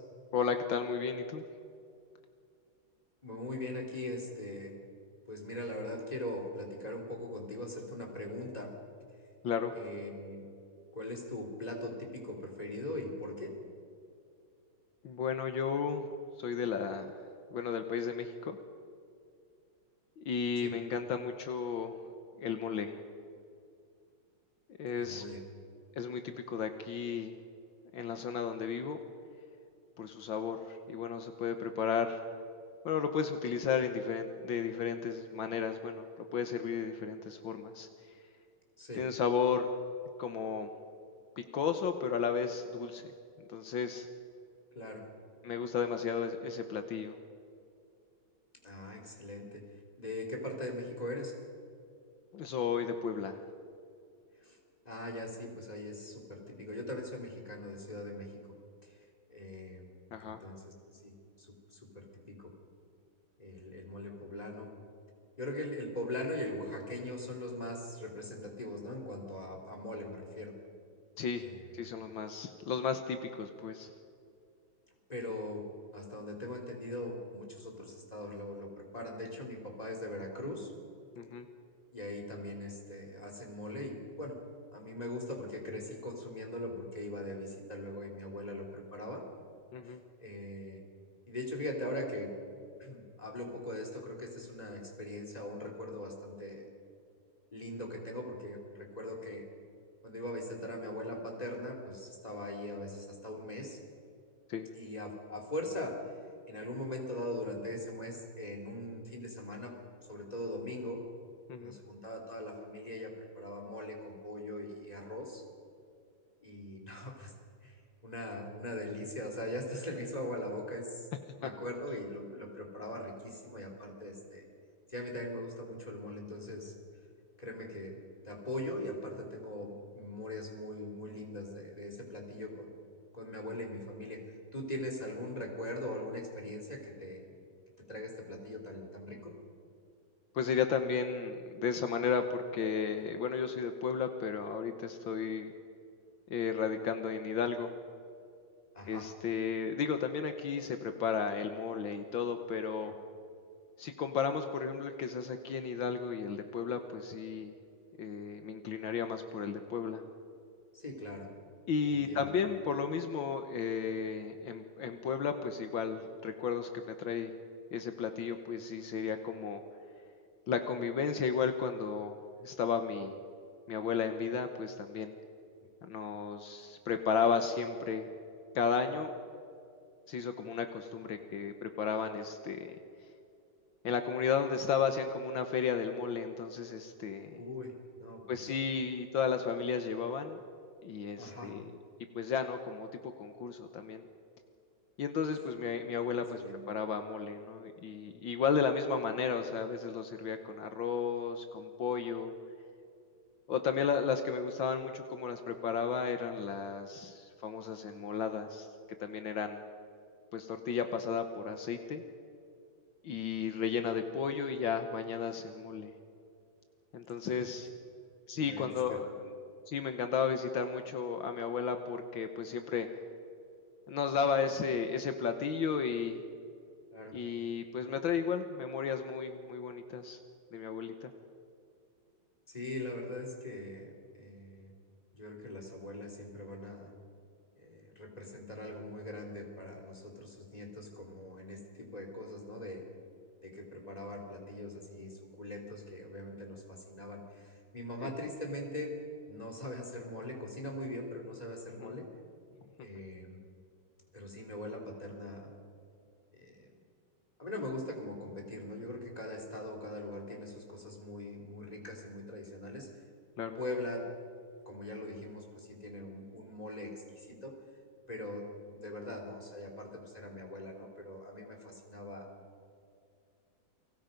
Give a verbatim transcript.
Hola, ¿qué tal? Muy bien, ¿y tú? Muy bien aquí, este, pues mira, la verdad quiero platicar un poco contigo, hacerte una pregunta. Claro. Eh, ¿cuál es tu plato típico preferido y por qué? Bueno, yo soy de la bueno, del país de México y me Sí, encanta mucho el mole. el Es mole. es muy típico de aquí en la zona donde vivo por su sabor y bueno, se puede preparar bueno, lo puedes utilizar en diferen de diferentes maneras, bueno, lo puedes servir de diferentes formas. Tiene un Sí, sabor como picoso, pero a la vez dulce. Entonces, claro. me gusta demasiado ese ese platillo. Ah, excelente. ¿De qué parte de México eres? Soy de Puebla. Ah, ya sí, pues ahí es súper típico. Yo también soy mexicano de Ciudad de México. eh, Ajá. entonces, pues sí, sú- súper típico el, el mole poblano. Yo creo que el, el poblano y el oaxaqueño son los más representativos, ¿no? En cuanto a, a mole me refiero. Sí, Eh, sí, son los más los más típicos, pues. pero hasta donde tengo entendido, muchos otros estados lo, lo preparan. De hecho, mi papá es de Veracruz Ujú. y ahí también este, hacen mole y bueno, a mí me gusta porque crecí consumiéndolo porque iba de visita luego y mi abuela lo preparaba. Ujú. Eh, y de hecho, fíjate, ahora que hablo un poco de esto, creo que esta es una experiencia o un recuerdo bastante lindo que tengo porque recuerdo que cuando iba a visitar a mi abuela paterna, pues estaba ahí a veces hasta un mes Sí, y a, a fuerza, en algún momento dado durante ese mes, en un fin de semana, sobre todo domingo, cuando ujú. se juntaba toda la familia, ella preparaba mole con pollo y arroz y no, pues una, una delicia, o sea, ya hasta se me hizo agua la boca, es, me acuerdo y lo, lo preparaba riquísimo y aparte, este, sí, a mí también me gusta mucho el mole, entonces créeme que te apoyo y aparte tengo memorias muy, muy lindas de, de ese platillo con, con mi abuela y mi familia. ¿Tú tienes algún recuerdo o alguna experiencia que te, que te traiga este platillo tan, tan rico? Pues sería también de esa manera porque, bueno, yo soy de Puebla, pero ahorita estoy, eh, radicando en Hidalgo. Ajá, Este, digo, también aquí se prepara el mole y todo, pero si comparamos, por ejemplo, el que se hace aquí en Hidalgo y el de Puebla, pues sí, eh, me inclinaría más por el de Puebla. sí, claro, Y entiendo. también por lo mismo, eh, en en Puebla, pues igual recuerdos que me trae ese platillo, pues sí sería como la convivencia, igual cuando estaba mi mi abuela en vida, pues también nos preparaba siempre, cada año se hizo como una costumbre que preparaban, este, en la comunidad donde estaba hacían como una feria del mole, entonces, este, Uy, no, pues pues, sí, todas las familias llevaban y, ajá, este, y pues ya, ¿no? Como tipo concurso también. Y entonces, pues mi mi abuela, pues excelente. preparaba mole, ¿no? Y igual de la misma manera, o sea, a veces lo servía con arroz, con pollo, o también la las que me gustaban mucho cómo las preparaba eran las famosas enmoladas, que también eran, pues, tortilla pasada por aceite y rellena de pollo y ya bañadas en mole. Entonces, sí, cuando Excelente. sí, me encantaba visitar mucho a mi abuela porque, pues, siempre nos daba ese ese platillo y Claro. y, pues, me trae igual memorias muy, muy bonitas de mi abuelita. Sí, la verdad es que eh, yo creo que las abuelas siempre van a eh, representar algo muy grande para nosotros, sus nietos, como en este tipo de cosas, ¿no? De, de que preparaban platillos así suculentos que obviamente nos fascinaban. Mi mamá Sí. tristemente no sabe hacer mole, cocina muy bien, pero no sabe hacer Ujú. mole. em, pero sí, mi abuela paterna, eh, a mí no me gusta como competir, ¿no? Yo creo que cada estado o cada lugar tiene sus cosas muy, muy ricas y muy tradicionales. Claro. Puebla, como ya lo dijimos, pues sí tiene un, un mole exquisito, pero de verdad, ¿no? O sea, y aparte, pues era mi abuela, ¿no? Pero a mí me fascinaba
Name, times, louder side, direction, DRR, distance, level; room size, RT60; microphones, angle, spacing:
voice 1, 0.3-1.4 9.4-9.7 15.0-16.0 16.4-17.1 17.5-18.6 20.2-22.0 22.4-23.0 24.8-25.2 26.0-27.3 27.9-29.0 30.0-32.2 32.9-36.1 36.3-37.9 39.0-39.7 40.2-40.7 41.4-43.1 43.5-44.1 45.4-47.2 52.3-53.4 60.1-60.4 71.2-71.5 71.7-73.9 81.2-81.5 89.7-90.0 104.5-104.7 111.5-111.8 140.3-145.5 146.3-147.7 148.9-152.9 153.8-157.5 158.0-160.0 161.7-167.3 167.7-169.6 170.5-172.2 172.4-173.2 173.7-175.1 175.8-178.1 178.6-179.1 180.1-182.7 183.8-187.4 188.3-190.4 190.8-191.6 192.1-194.1 195.0-196.4 196.7-202.3 203.5-208.7 209.0-209.6 210.3-212.0 213.0-215.9 216.9-217.7 218.3-219.1 219.7-222.9 223.9-226.2 227.1-230.2 230.5-231.1 251.8-252.0 263.4-263.6, left 6 dB, 75° left, 7 dB, 1.9 m, -33 dB
voice 2, 3.2-4.7 5.3-8.7 9.7-10.5 10.9-13.5 20.6-20.7 25.0-25.4 38.8-39.0 44.7-45.0 48.6-49.6 50.0-51.3 54.4-54.6 54.8-58.3 58.8-59.9 60.2-62.5 63.4-64.7 65.4-70.5 71.3-71.8 75.1-75.6 75.9-80.7 81.9-84.4 84.7-89.2 89.8-89.9 90.2-90.8 91.3-92.3 92.8-96.7 97.5-99.4 100.0-103.8 104.7-106.0 106.5-109.7 110.1-111.0 111.6-115.4 116.4-117.3 117.6-121.1 121.4-124.4 124.9-126.7 127.4-128.0 128.2-132.7 133.1-134.2 134.5-137.2 137.9-139.3 148.7-149.1 152.8-152.9 160.7-161.3 161.9-162.3 175.6-175.7 187.3-188.2 191.2-191.5 196.3-196.6 217.4-217.5 218.3-219.1 226.9-227.1 232.5-234.7 235.1-236.9 237.6-242.8 243.4-248.9 249.3-252.1 252.8-253.4 254.1-255.5 256.3-256.7 257.4-262.9 263.5-264.0 264.6-267.5 268.1-272.3, left 1 dB, 20° left, 0 dB, 3.4 m, -41 dB
29.5 x 23.5 x 5.3 m, 2.4 s
omnidirectional pair, 2.1 m